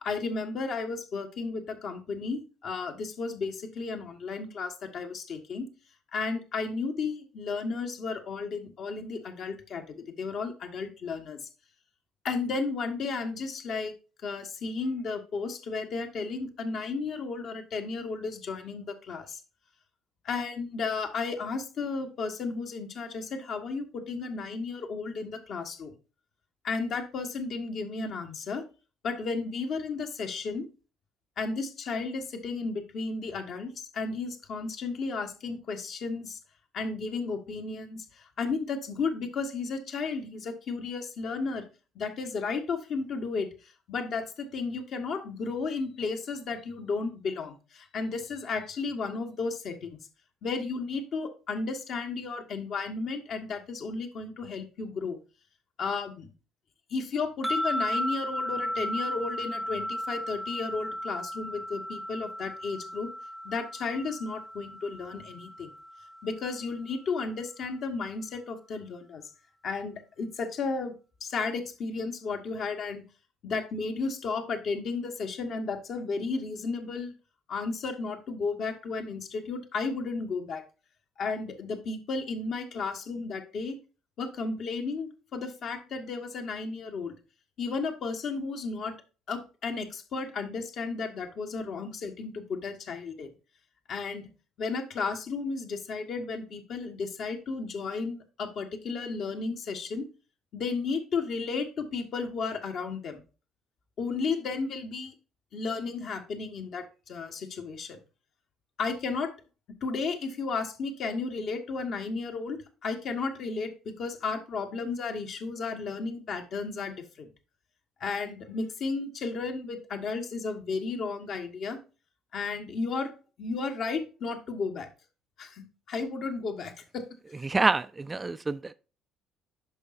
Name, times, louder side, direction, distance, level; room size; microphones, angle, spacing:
voice 1, 0.0-5.7 6.1-11.4 12.2-13.9 14.2-19.4 20.2-25.9 26.6-28.6 29.0-30.7 31.4-36.4 36.7-41.6 41.9-50.0 50.4-55.2 55.8-56.3 56.9-63.1 63.4-65.7 66.2-69.2 69.6-70.9 71.2-73.0 73.4-77.1 77.5-80.6 81.2-83.8 84.2-87.1 87.6-88.9 89.3-93.3 93.9-94.2 94.6-100.0 100.5-103.2 104.0-105.1 105.5-108.0 108.8-109.3 109.8-117.3 118.0-121.8 122.3-123.1 123.4-124.9 125.4-127.0, left 4 dB, 50° left, 1.3 m, -33 dB
sound 1, 57.4-66.7, equal, 5° right, 0.8 m, -35 dB
voice 2, 127.4-128.7, right 3 dB, 20° right, 0.4 m, -27 dB
10.5 x 5.5 x 2.6 m
figure-of-eight pair, 50°, 0 cm